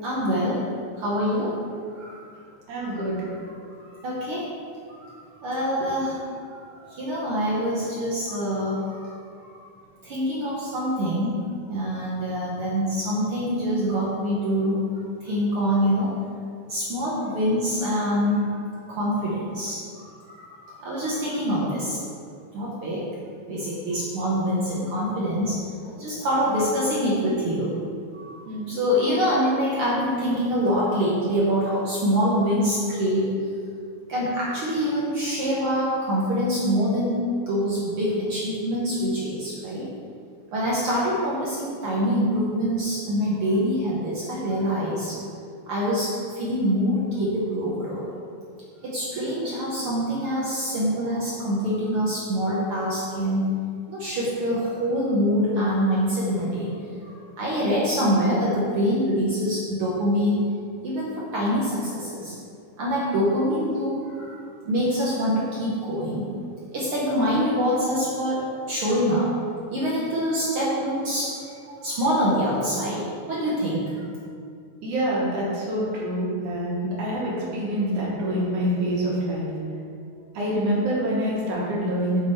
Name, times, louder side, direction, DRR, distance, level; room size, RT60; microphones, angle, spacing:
voice 1, 0.0-0.6 1.0-1.5 1.9-2.2 2.8-3.5 4.0-4.5 4.9-5.1 5.4-6.2 6.6-9.2 9.5-9.6 10.0-11.4 11.7-14.8 15.2-16.1 16.7-22.0 22.5-23.1 23.5-25.6 26.0-27.7 28.1-28.4 28.7-33.4 34.1-39.9 40.5-45.2 45.7-48.1 48.8-53.5 53.9-56.8 57.0-60.4 60.8-62.3 62.8-64.4 64.6-66.3 66.7-69.3 69.7-74.1, equal, 65° right, -6 dB, 1.5 m, -25 dB
voice 2, 2.7-3.2 28.5-28.7 74.8-79.5 80.3-82.3, equal, 85° right, -6 dB, 2.7 m, -26 dB
6.8 x 5.1 x 4.1 m, 2.3 s
omnidirectional pair, 3.4 m